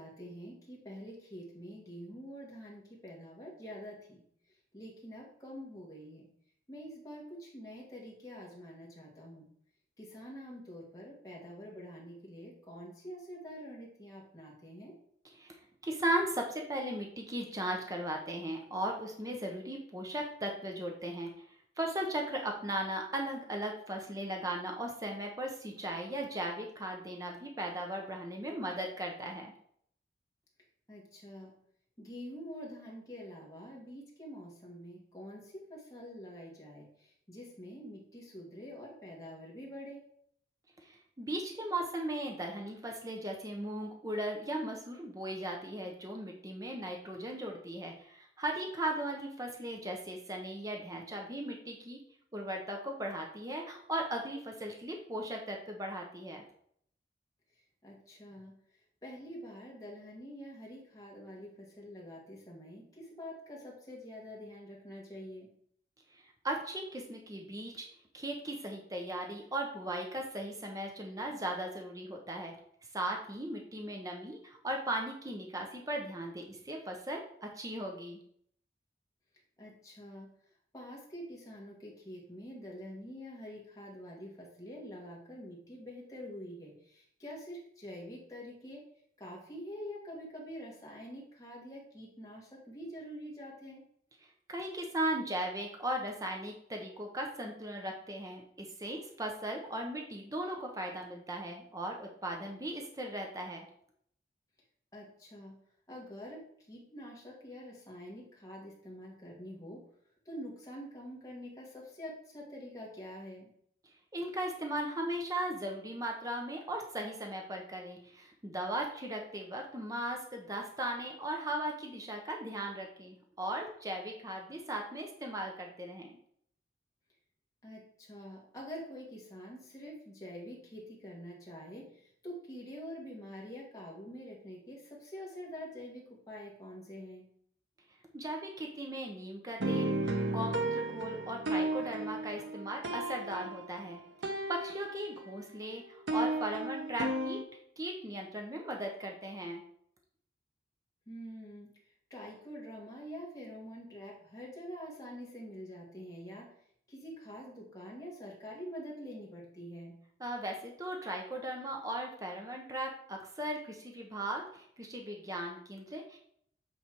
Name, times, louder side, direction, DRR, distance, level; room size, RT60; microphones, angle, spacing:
voice 1, 0.0-4.2 4.7-6.3 6.7-9.5 10.0-14.9 30.9-31.6 32.0-40.0 57.8-58.5 59.0-65.5 79.6-80.3 80.7-88.9 89.2-93.8 104.9-105.5 105.9-109.8 110.3-113.5 127.6-137.3 151.1-151.7 152.1-156.5 156.9-159.9, equal, 20° left, -3 dB, 1.7 m, -46 dB
voice 2, 15.4-21.4 21.8-29.5 40.8-52.0 52.3-56.4 66.1-67.9 68.1-72.5 72.9-78.2 94.5-103.6 114.1-126.1 138.1-140.0 140.3-144.0 144.5-147.4 147.8-149.6 160.2-166.2, right 1 dB, 20° right, 1 dB, 0.7 m, -37 dB
sound 1, 139.6-145.4 145.6-147.4, right 2 dB, 85° right, 0.8 m, -34 dB
8.2 x 3.3 x 4.4 m, 0.66 s
head